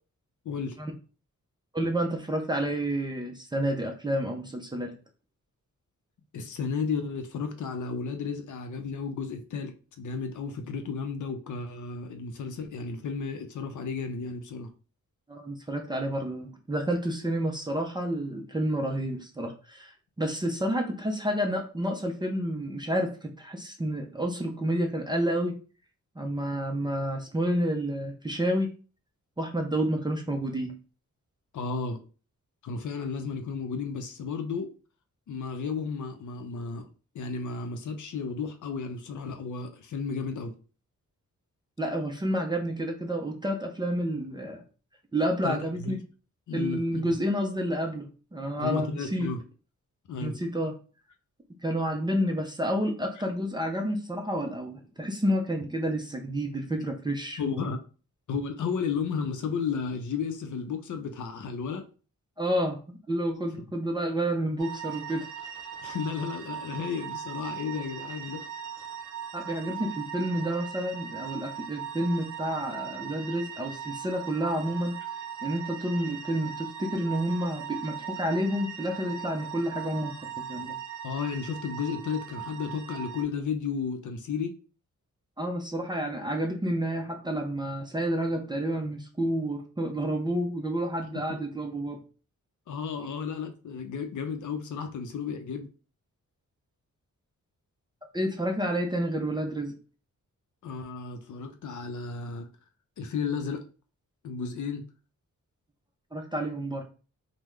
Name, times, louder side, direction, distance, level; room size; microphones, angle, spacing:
voice 1, 0.5-0.8 6.3-14.7 31.5-32.0 32.6-34.7 35.3-40.5 45.4-46.0 46.5-47.1 48.6-49.4 50.1-50.4 53.2-53.3 57.4-57.8 58.3-61.9 65.8-68.4 81.0-84.5 91.3-91.4 92.7-95.7 100.6-102.5 103.0-103.6 104.2-104.8, left 5 dB, 65° left, 0.5 m, -33 dB
voice 2, 1.7-4.9 15.3-25.6 26.2-28.7 29.4-30.8 41.8-44.6 45.1-46.0 46.5-49.3 50.2-50.7 51.6-57.7 62.4-65.3 69.3-75.0 75.4-80.8 85.4-92.0 98.1-99.8 106.1-106.9, equal, 15° right, 0.4 m, -30 dB
sound 1, 64.6-83.2, right 9 dB, 70° right, 0.6 m, -39 dB
3.5 x 2.1 x 3.1 m
wide cardioid pair, 160°, 32 cm